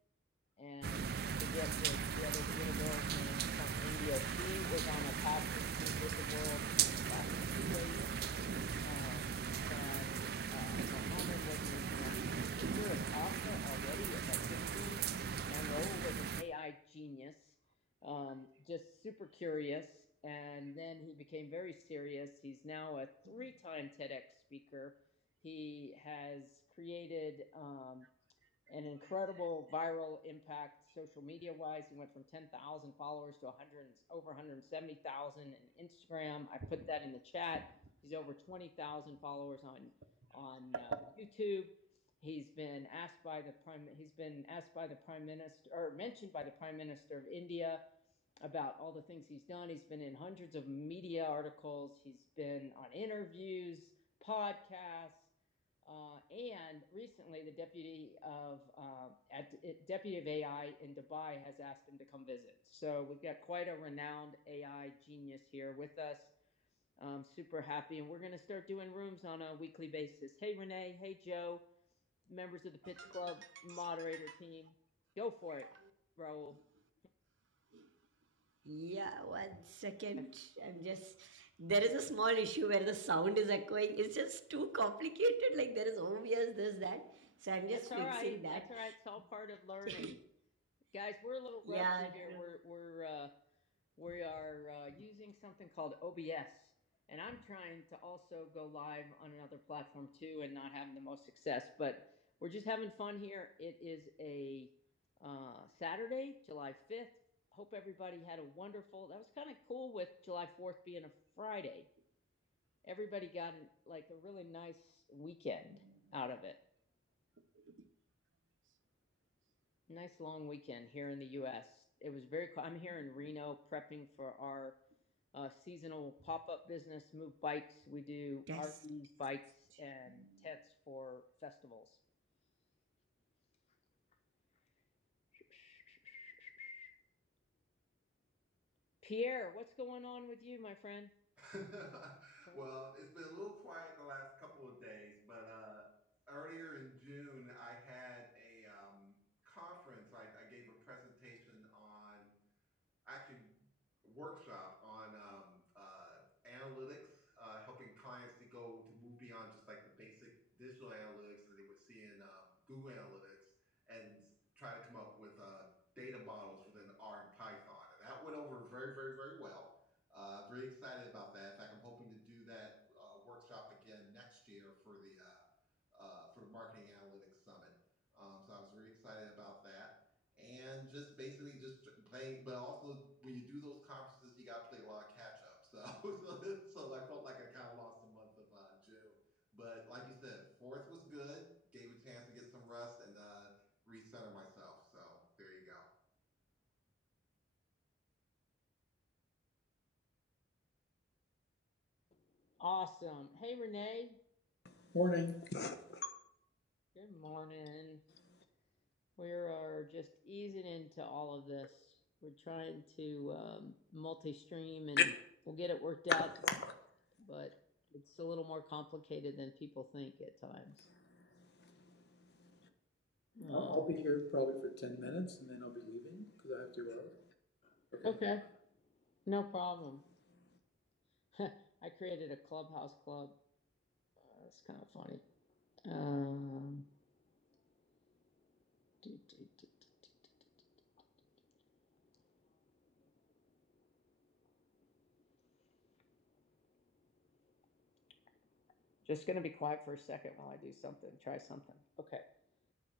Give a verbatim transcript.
and to get to be able to get a girl's name from India. She was on a path to visit the world back in Kuwait, um, and uh, Mohammed was a teacher of Asha already at that fifty, and Raul was an A I genius, um, just super curious, and then he became very serious. He's now a three-time TEDx speaker. He has created um, an incredible viral impact social media-wise. He went from ten thousand followers to one hundred, over one hundred seventy thousand in Instagram. I put that in the chat. He's over twenty thousand followers on on uh, YouTube. He's been asked by the prime. He's been asked by the prime minister, or mentioned by the Prime Minister of India, about all the things he's done. He's been in hundreds of media articles. He's been on interviews, podcasts. Uh, and recently, the deputy of uh, at, deputy of A I in Dubai has asked him to come visit. So we've got quite a renowned A I genius here with us. Um, super happy, and we're going to start doing rooms on a weekly basis. Hey, Renee. Hey, Joe. Members of the Pitch Club moderator team. Go for it, Raul. Yeah, one second. I'm just... There is a small issue where the sound is echoing. It's just too complicated. Like there is obvious this, that. So I'm just That's fixing right. that. That's all right. It's all part of learning. Guys, we're a little rusty yeah. here. We're, we're, uh, we are uh, using something called O B S. And I'm trying to also go live on another platform too and not having the most success. But we're just having fun here. It is a uh, Saturday, July fifth. Hope everybody had a wonderful, that was kind of cool with July fourth being a Friday. Everybody got like a really nice weekend out of it. Nice long weekend here in the U S. It was very cool. I'm here in Reno prepping for our uh, seasonal pop-up business, Move Bikes. We do yes. R Vs, bikes, and tents for festivals. Pierre, what's going on with you, my friend? Well, it's been a little quiet the last couple of days, but uh, earlier in June, I had a um, conference. I, I gave a presentation on, actually, workshop on um, uh, analytics, uh, helping clients to go to move beyond just like the basic digital analytics that they would see in uh, Google Analytics and try to come up with uh, data models within R and Python. And that went over very, very, very well. Uh, very excited about that. In fact, I'm hoping to do that uh, workshop again next year for the uh, uh, for the Marketing Analytics Summit. Um, so I was very excited about that. And just basically just playing, but also when you do those conferences, you got to play a lot of catch up. So, so, so I felt like I kind of lost a month of uh, June. But like you said, fourth was good. Gave a chance to get some rest and uh, recenter myself. So there you go. Awesome. Hey, Renee. Morning. Good morning. We are just easing into all of this. We're trying to um, multi-stream and we'll get it worked out, but it's a little more complicated than people think at times. Um, I'll be here probably for ten minutes and then I'll be leaving because I have to go. Okay. okay. No problem. I created a Clubhouse club. Uh, it's kind of funny. Um, do, do, do, do, do, do, do. Just going to be quiet for a second while I do something. Try something. Okay.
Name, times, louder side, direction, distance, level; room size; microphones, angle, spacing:
voice 1, 0.6-7.3 7.6-8.1 8.8-9.3 9.7-17.5 18.0-24.9 25.4-28.1 28.7-37.6 38.0-39.9 40.3-41.7 42.2-47.8 48.4-53.9 54.2-55.1 55.9-66.3 67.0-71.6 72.3-74.7 75.2-75.7 76.2-76.6 80.2-80.3 87.7-90.2 90.9-93.3 94.0-96.7 97.1-102.0 102.4-104.7 105.2-107.1 107.5-111.1 111.4-111.8 112.8-115.8 116.1-116.6 119.9-124.7 125.3-132.0 135.3-136.9 139.0-141.1 142.5-142.6 202.6-204.2 207.0-208.0 209.2-215.1 215.5-216.3 217.2-217.6 217.9-220.9 223.4-223.8 227.6-227.7 228.0-228.5 229.3-230.0 231.3-231.5 231.8-233.3 234.2-235.2 235.8-236.8 239.0-239.7 249.0-252.3, left 4 dB, 35° left, 0.3 m, -45 dB
sound 1, 0.8-16.4, right 6 dB, 55° right, 0.4 m, -38 dB
voice 2, 78.7-87.1 87.4-88.6 89.9-90.1 91.6-92.4 128.5-128.6 130.2-130.4, right 3 dB, 90° right, 1.0 m, -37 dB
voice 3, 141.4-145.9 146.3-149.2 149.4-152.3 153.0-153.7 154.0-163.5 163.9-164.2 164.6-169.7 170.1-175.4 175.9-177.7 178.1-179.9 180.4-189.2 189.5-191.5 191.7-193.5 193.9-195.9, equal, 5° right, 3.5 m, -53 dB
voice 4, 204.9-206.1 215.0-215.1 223.4-227.1 227.9-228.0, left 3 dB, 60° left, 1.3 m, -37 dB
10.0 x 8.8 x 5.7 m
head